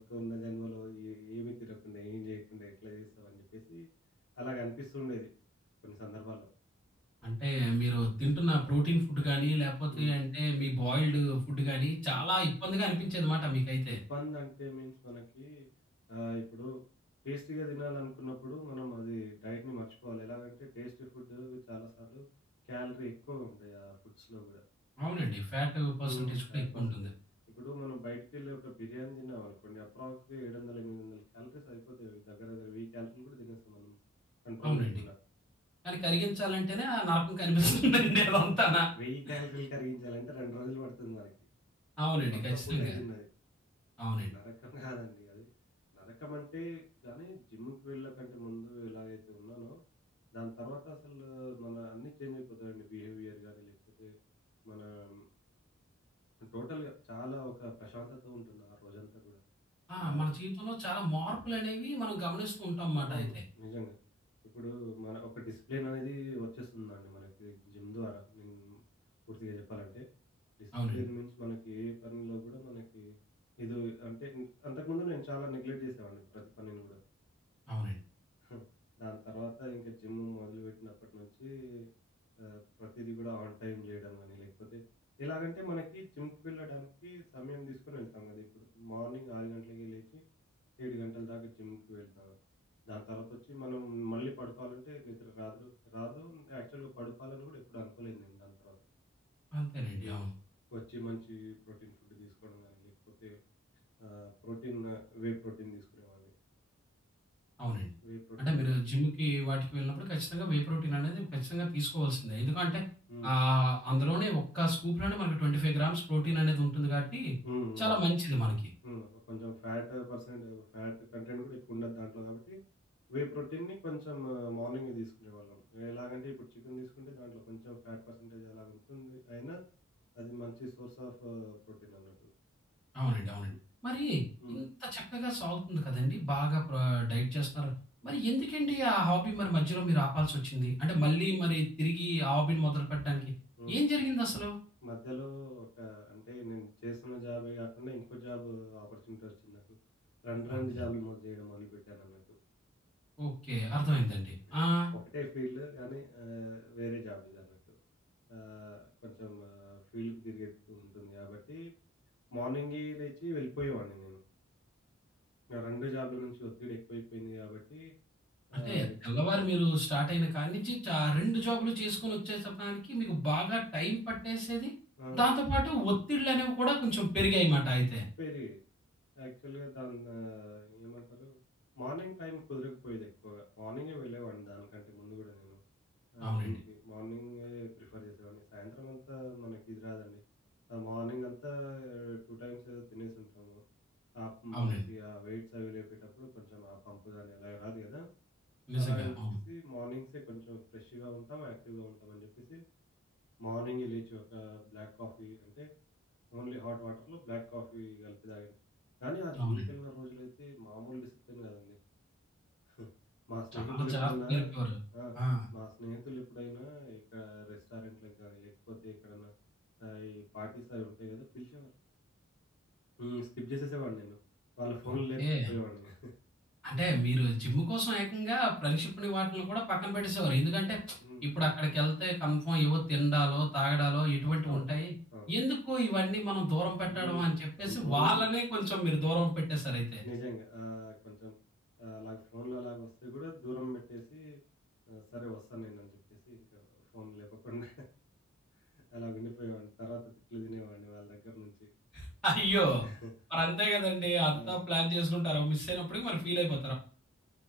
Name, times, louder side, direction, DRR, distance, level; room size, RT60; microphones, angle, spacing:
voice 1, 0.0-3.9 4.4-5.3 5.8-6.5 7.6-7.7 7.9-8.0 9.9-10.2 12.1-12.3 13.9-15.7 16.1-16.8 17.2-22.2 22.7-24.6 26.0-27.1 27.6-34.0 34.4-35.1 38.3-38.4 39.0-41.3 42.5-43.3 44.3-45.5 45.9-49.8 50.3-53.7 54.0-54.1 54.6-55.2 56.5-59.4 59.9-60.3 63.0-63.9 64.5-68.8 69.3-70.1 70.6-73.2 73.6-77.0 78.5-78.6 79.0-81.9 82.4-84.8 85.2-90.2 90.8-92.3 92.9-98.7 100.0-100.2 100.7-102.9 103.2-103.4 104.0-106.3 108.0-108.7 113.1-113.3 117.4-118.0 118.8-122.6 123.1-126.3 126.6-129.6 130.2-132.3 134.4-134.6 138.0-138.2 140.9-141.1 143.6-143.8 144.8-149.6 150.2-152.2 153.9-154.0 155.1-157.6 158.3-161.7 162.3-164.2 165.5-167.9 168.5-169.0 175.0-175.2 178.2-178.6 179.2-181.4 181.8-185.6 186.1-190.2 190.7-193.6 194.1-198.1 198.7-199.2 199.5-202.6 203.4-205.7 206.3-208.5 209.0-211.8 212.8-212.9 213.3-214.5 214.9-215.1 215.5-219.3 219.8-221.7 223.0-224.2 224.6-225.2 225.5-226.1 231.0-231.3 234.4-234.6 235.1-235.3 236.8-238.2 240.0-241.3 241.8-244.4 244.9-246.0 246.3-246.6 246.9-247.7 248.9-250.0 250.3-251.7 252.8-253.1 254.3-254.6, left 1 dB, 75° left, -6 dB, 0.8 m, -43 dB
voice 2, 7.2-14.0 25.0-27.1 34.6-34.9 35.8-38.9 42.0-43.0 44.0-44.3 59.9-63.4 70.7-71.0 77.7-78.0 99.5-100.3 107.6-107.9 108.4-112.8 113.2-117.3 117.8-118.5 132.9-133.5 133.8-134.2 134.5-137.7 138.0-143.2 143.7-144.6 153.2-154.9 168.5-174.7 175.1-178.0 186.2-186.5 194.5-194.8 198.7-199.3 209.3-209.7 213.7-214.7 215.1-215.4 224.9-225.5 226.6-234.9 235.3-240.0 251.9-252.8 253.3-256.7, equal, 5° left, -10 dB, 1.6 m, -31 dB
3.1 x 2.9 x 2.4 m, 0.38 s
head